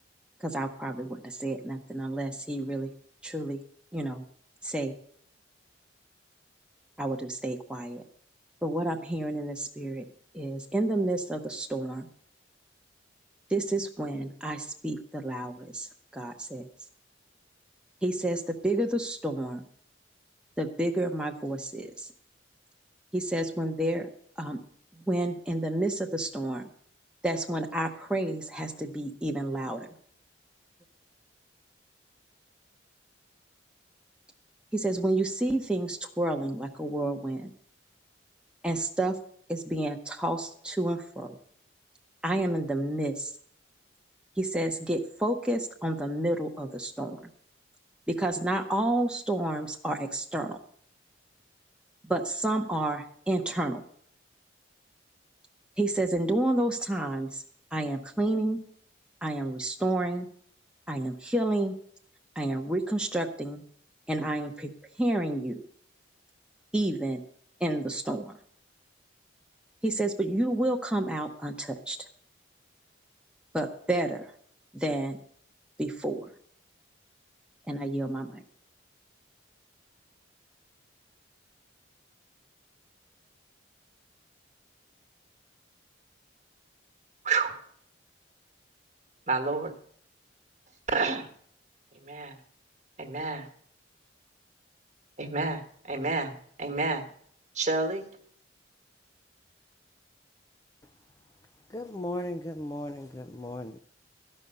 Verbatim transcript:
because I probably wouldn't have said nothing unless he really, truly, you know, say, I would have stayed quiet. But what I'm hearing in the spirit is, in the midst of the storm, this is when I speak the loudest, God says. He says, the bigger the storm, the bigger my voice is. He says, when there, um, when in the midst of the storm, that's when our praise has to be even louder. He says, when you see things twirling like a whirlwind and stuff is being tossed to and fro, I am in the midst. He says, get focused on the middle of the storm, because not all storms are external, but some are internal. He says, and during those times, I am cleaning, I am restoring, I am healing, I am reconstructing, and I am preparing you, even in the storm. He says, but you will come out untouched, but better than before. And I yield my mic. My Lord. Amen. Amen. Amen. Amen. Amen. Shirley. Good morning, good morning, good morning.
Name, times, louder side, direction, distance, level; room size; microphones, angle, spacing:
voice 1, 0.4-2.9 3.2-3.6 3.9-4.2 4.6-4.9 7.0-8.0 8.6-10.0 10.3-12.1 13.5-16.7 18.0-19.6 20.6-22.1 23.1-24.1 24.4-24.6 25.1-26.7 27.2-29.9 34.7-37.5 38.6-39.1 39.5-41.4 42.2-43.3 44.4-47.3 48.1-50.6 52.0-53.8 55.8-57.4 57.7-58.6 59.2-60.3 60.9-61.7 62.4-63.6 64.1-64.7 65.0-65.6 66.7-67.2 67.6-68.4 69.8-72.1 73.5-74.3 74.7-75.2 75.8-76.3 77.7-78.4, right 1 dB, 5° right, 0.9 m, -30 dB
voice 2, 87.2-87.6 89.3-89.7 90.9-91.3 91.9-92.4 93.0-93.5 95.2-97.1 97.5-98.1, right 3 dB, 40° right, 1.4 m, -29 dB
voice 3, 101.7-103.8, left 1 dB, 15° left, 0.4 m, -36 dB
13.5 x 5.5 x 8.9 m
head